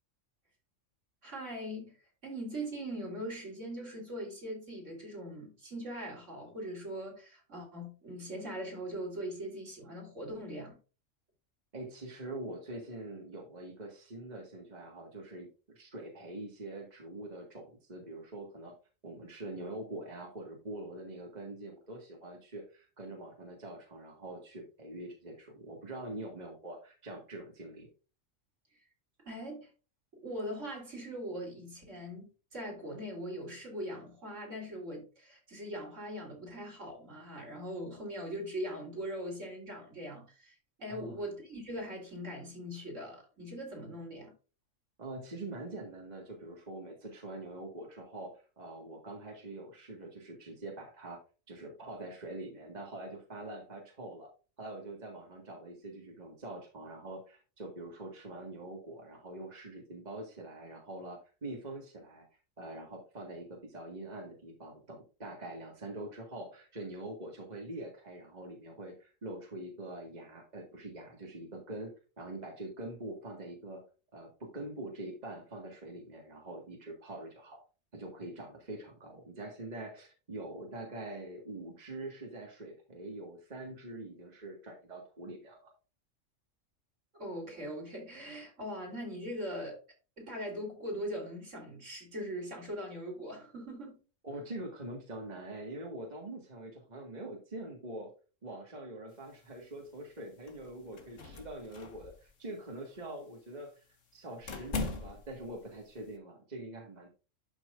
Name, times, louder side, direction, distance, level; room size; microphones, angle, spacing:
voice 1, 1.2-2.0 2.2-10.8 29.3-29.7 30.1-32.3 32.5-44.3 87.1-89.8 90.2-94.0, equal, 70° right, 4.0 m, -41 dB
voice 2, 11.7-18.7 19.0-27.9 40.9-41.2 45.0-51.2 51.5-54.3 54.6-62.3 62.6-71.9 72.2-73.8 74.1-77.6 77.9-85.7 94.2-98.1 98.4-103.7 104.1-107.1, right 1 dB, 35° right, 1.9 m, -44 dB
sound 1, 99.1-106.2, left 4 dB, 75° left, 1.8 m, -43 dB
12.0 x 6.0 x 2.5 m
omnidirectional pair, 1.3 m